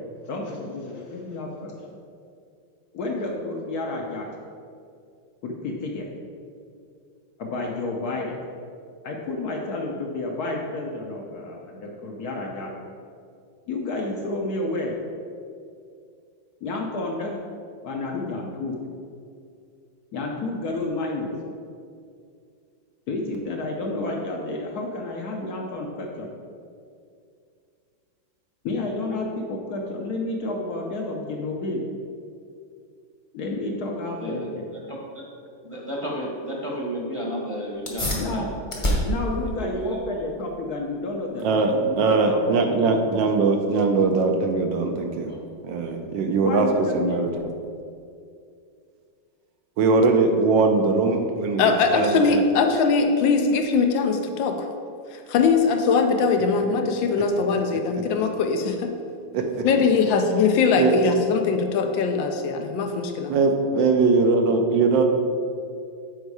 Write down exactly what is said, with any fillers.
Somos de yaptık. Wanda yara ya kurpitiye. About Joe Biden. I put myself to be a vice president of uh, the Kurbiara. You guys throw me away. Yang konda banaru yang tu. Yang tu garul minus. Do you think that I don't know I got there? How can I have yang on question? Me, I don't ask people question. Let me talk about death of Genovese. Let me talk about it. That, that, topic, that topic will be another. Now, now you guys open the topic and you don't know the uh, uh, Nyamdo, Nyamdo, I'll take you down, thank you. Uh, you, you will ask us about it. We already warned the room when we... Uh, actually, actually, please give him a chance to talk. خليني أسأل سؤال بتاعي يا جماعة ما تشيلوا ناس طوال زي ده كده ما كويس. Maybe he has, he feel like he has something to talk, tell us يعني ما في مشكلة. Maybe you don't know, you don't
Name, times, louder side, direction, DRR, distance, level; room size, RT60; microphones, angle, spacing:
voice 1, 0.2-1.9 2.9-4.3 5.4-6.1 7.4-8.4 9.0-12.7 13.7-15.0 16.6-17.4 17.8-18.7 20.1-21.3 23.1-26.3 28.6-31.8 33.3-34.7 38.2-38.5 39.0-43.0 46.4-47.2, left 2 dB, 60° left, 0 dB, 1.1 m, -30 dB
voice 2, 34.0-35.2 35.6-39.0 39.6-40.2 45.2-45.4, equal, 20° right, -4 dB, 0.9 m, -33 dB
sound 1, 37.7-47.8, equal, 25° left, 0.8 m, -33 dB
voice 3, 41.4-45.3 45.6-47.3 49.8-52.4 57.2-57.3 57.9-58.0 59.3-59.7 60.7-60.9 63.3-65.0, right 4 dB, 75° right, 4 dB, 1.3 m, -21 dB
voice 4, 51.6-54.6 55.1-58.9 59.6-63.3, left 5 dB, 80° left, 5 dB, 1.4 m, -21 dB
8.1 x 4.6 x 4.7 m, 2.4 s
omnidirectional pair, 2.1 m